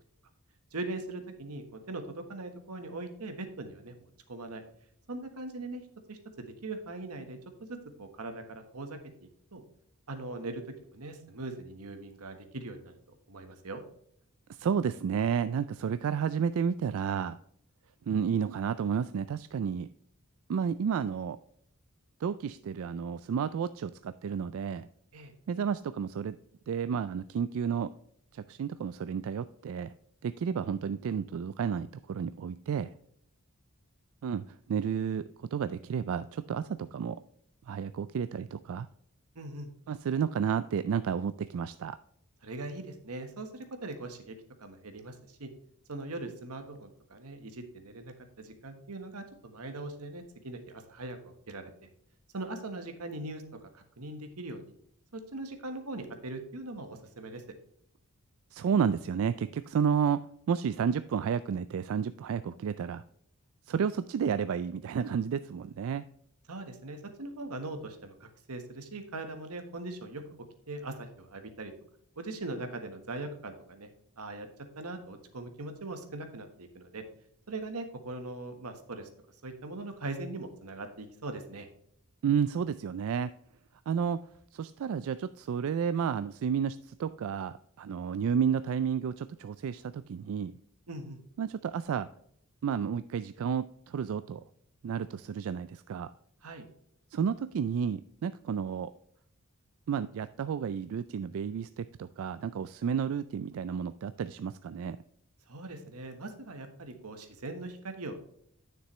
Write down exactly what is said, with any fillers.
充電するときにこう手の届かないところに置いて、ベッドにはね、持ち込まない。そんな感じでね、一つ一つできる範囲内でちょっとずつこう体から遠ざけていくと、あの、寝る時もね、スムーズに入眠ができるようになると思いますよ。そうですね。なんかそれから始めてみたら、うん、いいのかなと思いますね。確かに、まあ、今あの、同期してるあの、スマートウォッチを使ってるので、ええ。目覚ましとかもそれで、まあ、あの、緊急の着信とかもそれに頼って、できれば本当に手の届かないところに置いて、うん、寝ることができれば、ちょっと朝とかも早く起きれたりとか、うんうん。まあ、するのかなってなんか思ってきました。それがいいですね。そうすることでこう刺激とかも減りますし、その夜スマートフォンとかね、いじって寝れなかった時間っていうのがちょっと前倒しでね、次の日朝早く起きられて、その朝の時間にニュースとか確認できるように、そっちの時間の方に当てるっていうのもおすすめです。そうなんですよね。結局その、もしさんじゅっぷん早く寝てさんじゅっぷん早く起きれたら、それをそっちでやればいいみたいな感じですもんね。そうですね。そっちの方が脳としても覚醒するし、体もね、コンディションよく起きて朝日を浴びたりとか、ご自身の中での罪悪感とかね、ああ、やっちゃったなと落ち込む気持ちも少なくなっていくので、それがね、心の、まあ、ストレスとかそういったものの改善にもつながっていきそうですね。うん、そうですよね。あの、そしたらじゃあちょっとそれで、まあ、あの睡眠の質とか、あの入眠のタイミングをちょっと調整したときに、うんうん。まあ、ちょっと朝、まあ、もう一回時間を取るぞとなるとするじゃないですか。はい。その時に、なんかこの、まあ、やった方がいいルーティンのベイビーステップとか、なんかおすすめのルーティンみたいなものってあったりしますかね？そうですね。まずはやっぱりこう自然の光を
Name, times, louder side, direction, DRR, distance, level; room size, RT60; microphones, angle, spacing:
voice 1, 0.7-4.6 5.1-5.8 6.1-7.4 7.7-9.6 10.1-13.0 13.3-13.8 25.1-25.3 39.3-39.7 42.4-45.5 45.9-51.7 52.3-54.7 55.1-57.4 66.5-70.2 70.7-71.7 72.2-73.9 74.2-74.5 74.8-77.0 77.5-79.1 79.4-81.7 90.9-91.2 96.4-96.7 105.5-108.2, right 2 dB, 90° right, 7 dB, 1.4 m, -41 dB
voice 2, 14.5-17.4 18.1-19.9 20.5-21.4 22.2-24.9 25.5-26.4 26.7-27.9 28.3-29.9 30.2-32.9 34.2-34.4 34.7-37.2 37.7-38.9 39.9-42.0 58.5-63.0 63.7-66.0 82.2-83.3 83.9-84.2 84.5-90.5 91.4-92.1 92.6-94.4 94.8-96.1 97.1-98.9 99.9-105.0, right 7 dB, 65° right, 13 dB, 0.3 m, -31 dB
9.4 x 6.7 x 3.2 m, 0.69 s
head